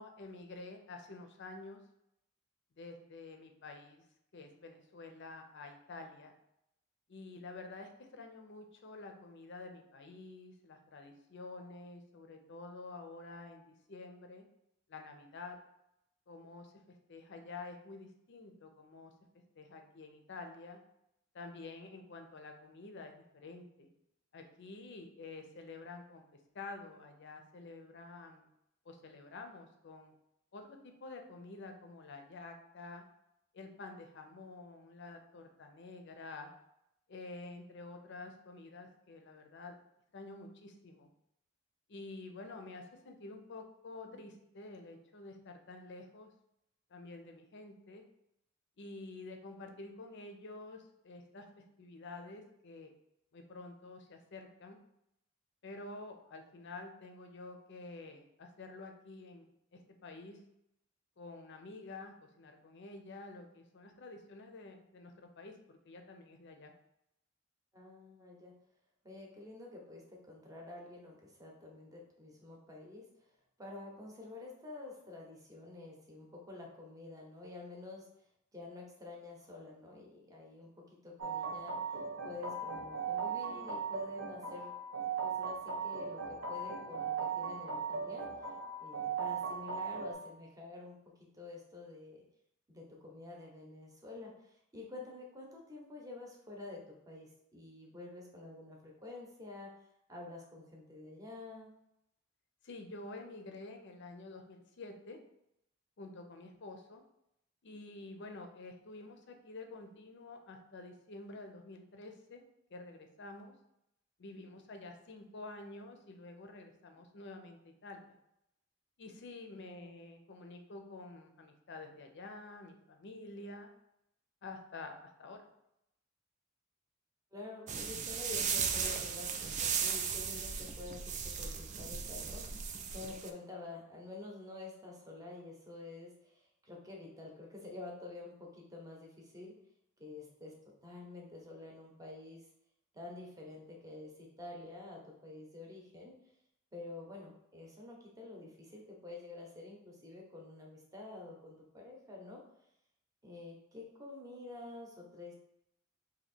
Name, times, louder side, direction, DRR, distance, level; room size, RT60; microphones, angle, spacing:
voice 1, 0.0-1.8 2.8-4.0 4.3-6.3 7.1-14.4 14.9-15.6 16.3-16.7 17.1-19.1 19.6-20.8 21.3-23.9 24.3-26.2 26.5-28.4 28.9-30.1 30.5-33.0 33.5-36.5 37.1-39.8 40.1-41.1 41.9-46.3 46.9-48.0 48.8-52.9 53.3-54.8 55.6-59.5 59.7-60.4 61.2-66.7 102.6-105.2 106.0-107.0 107.6-112.4 112.7-113.5 114.2-118.0 119.0-123.7 124.4-125.5, left 3 dB, 60° left, 5 dB, 0.6 m, -49 dB
voice 2, 67.7-68.5 69.0-73.0 73.6-78.1 78.5-81.8 82.2-84.7 85.2-88.3 88.8-92.2 92.7-99.8 100.1-101.7 119.6-119.9 127.3-139.6 140.0-140.5 140.8-142.4 142.9-146.1 146.7-152.4 153.2-155.3, left 2 dB, 15° right, -1 dB, 0.8 m, -49 dB
sound 1, 81.2-90.1, right 5 dB, 80° right, 0.7 m, -38 dB
sound 2, 127.7-133.3, right 6 dB, 35° right, 0.3 m, -36 dB
2.9 x 2.7 x 4.2 m, 0.81 s
head